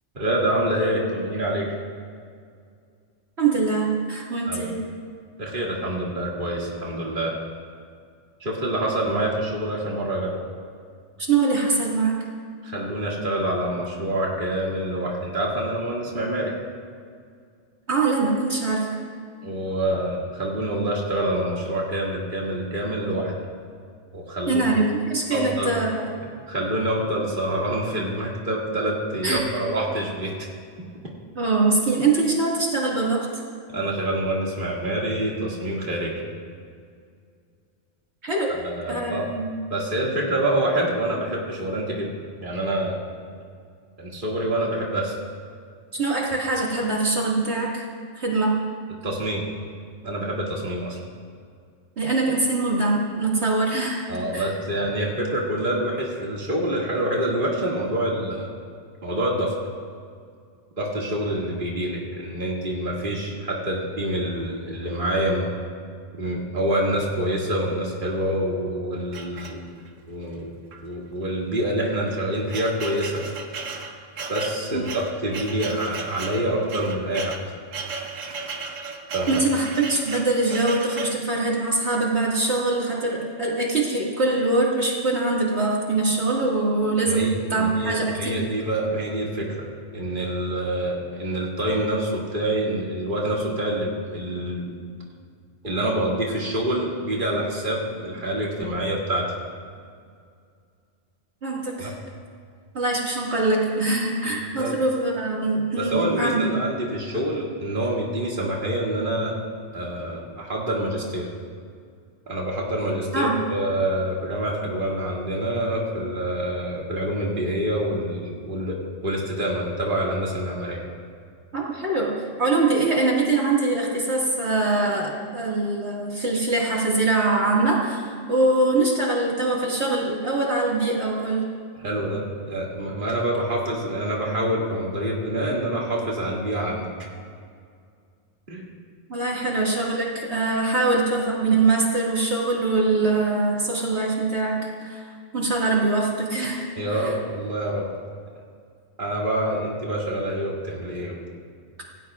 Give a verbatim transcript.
رياضة عاملة ايه؟ طمنين عليك. الحمد لله. وانتي؟ أنا بخير الحمد لله، كويس الحمد لله. شفت اللي حصل معايا في الشغل آخر مرة ده؟ شنو اللي حصل معك؟ خلوني أشتغل على مشروع كامل لوحدي. أنت عارفة إن أنا مهندس معماري، اه لا، ما كنتش عارفة. وخلوني والله أشتغل على مشروع كامل كامل كامل لوحدي، يا وخلوني ناري، ايش كانت؟ أفضل خلوني أفضل سهران في المكتب تلات أيام ما روحتش بيتي. اوه مسكين، انتي شلون تشتغل بالضبط؟ أنا شغال مهندس معماري تصميم خارجي. حلو. آه آه. آه، بس هي الفكرة بقى، هو حلو وأنا بحب شغلانتي جدا، يعني أنا من صغري وأنا بحب أرسم. شنو اكثر حاجة تحبها في الشغل بتاعك؟ خدمة؟ التصميم، انا بحب التصميم اصلا. لانك انسان مبدع نتصور. اه بس يعني الفكره كلها الوحش في الشغل، الحاجه الوحيده اللي وحشه موضوع ال- موضوع الضغط. ضغط الشغل اللي بيجيلك ان انت ما فيش حتى التيم ال- اللي معايا م- م- هو الناس كويسه والناس حلوه وال... و- والبيئه اللي احنا شغالين فيها كويسه، بس الضغط بيجي ع- عليا اكتر من اي حد. فاهمه؟ وانتي ما حبيتش تبدل الجو وتخرج تتفرهد مع اصحابك بعد الشغل؟ خاطر اكيد في كل ورك باش يكون عندك ضغط من الشغل ما ولازم هي تعمل ما هي حاجة ما هي اكتيف. دي بقى ما هي دي الفكرة، ان ال ان التايم نفسه بتاعي، إن الوقت نفسه بتاعي اللي, اللي انا بقضيه في الشغل بيجي على حساب الحياة الاجتماعية بتاعتي. فهمتك. والله ايش باش نقول لك. بس مطلوب. آم، بس هو الميزة اللي عندي. عندي في الشغل ان هو مديني سماحية ان انا آه، احضر ماجستير. انا بحضر ماجستير اه في في جامعة حلوان عندنا في ال- في العلوم البيئية وال وال والاستدامة تبع الهندسة المعمارية. اه حلو. علوم بيئية. أنا بدي عندي اختصاص آه، ال- في الفلاحة، في الزراعة عامة. ونشتغل توا في الشغل الأول على البيئة وكل. حلو ده. يعني ما ما انا بقى بحافظ، انا بحاول بنظريه بناء ان انا احافظ على البيئه عندك. والله حلو شغلك. آه، حاول توفق بين الماستر والشغل والسوشيال لايف متاعك، وإن شاء الله ربي يوفقك. يا رب والله يا رب. انا بقى، انت بقى شغاله ايه وبتعملي ايه؟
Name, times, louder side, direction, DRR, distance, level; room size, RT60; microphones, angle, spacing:
voice 1, 0.1-1.7 4.4-4.7 5.4-7.4 8.4-10.4 12.6-16.5 19.4-23.3 24.1-24.6 25.3-25.7 26.5-30.5 33.7-36.1 38.5-39.3 39.7-43.0 44.0-45.1 49.0-49.4 50.0-51.0 54.1-58.5 59.0-59.5 60.8-65.5 66.2-69.6 70.1-70.5 70.8-73.2 74.3-77.3 79.1-79.4 87.1-89.7 89.9-94.7 95.6-99.3 101.8-101.9 104.2-104.7 105.8-109.4 109.7-111.3 112.3-120.8 131.8-136.9 138.5-138.7 146.7-147.9 149.0-151.2, right 1 dB, 40° right, -3 dB, 2.3 m, -26 dB
voice 2, 3.4-4.8 11.3-12.2 17.9-19.0 24.5-26.1 29.2-29.4 31.4-33.3 38.2-38.5 38.9-39.5 45.9-47.8 48.1-48.6 52.0-54.1 54.3-54.5 74.7-74.8 79.3-88.5 101.4-101.9 102.7-106.5 113.1-113.4 121.5-131.5 139.1-145.0 145.3-147.1, right 3 dB, 60° right, -4 dB, 2.3 m, -23 dB
sound 1, 69.1-70.0 70.7-70.8 71.1-71.2 71.9-81.3, right 4 dB, 85° right, 1.6 m, -35 dB
26.5 x 18.0 x 2.4 m, 2.2 s
omnidirectional pair, 1.3 m